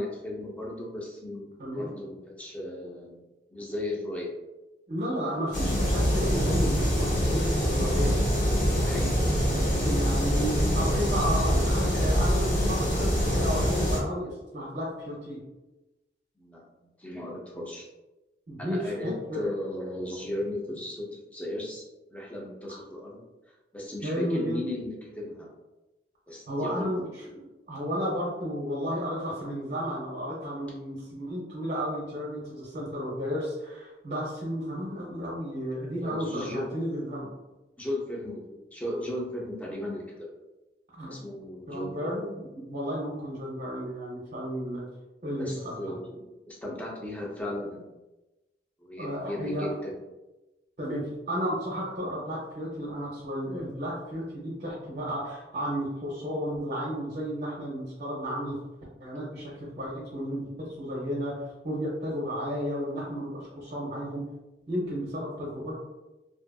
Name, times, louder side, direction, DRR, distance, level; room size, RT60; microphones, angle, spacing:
voice 1, 0.0-3.2 3.5-4.3 8.8-9.2 16.4-16.6 17.0-17.8 18.6-21.8 22.1-23.2 23.7-25.5 26.3-26.9 35.8-36.7 37.2-37.3 37.8-40.3 41.1-42.1 45.4-47.8 48.8-49.9, left 1 dB, 10° left, -3 dB, 0.4 m, -36 dB
voice 2, 1.6-2.0 4.9-8.1 9.5-15.4 18.5-19.5 24.0-24.6 26.5-37.3 41.0-41.1 41.7-44.8 45.2-45.9 49.0-49.7 50.8-58.6 59.0-61.3 61.6-64.2 64.7-65.8, equal, 45° right, -5 dB, 0.6 m, -33 dB
sound 1, 5.5-14.0, equal, 45° left, 0.7 m, -24 dB
2.6 x 2.4 x 2.2 m, 1.1 s
head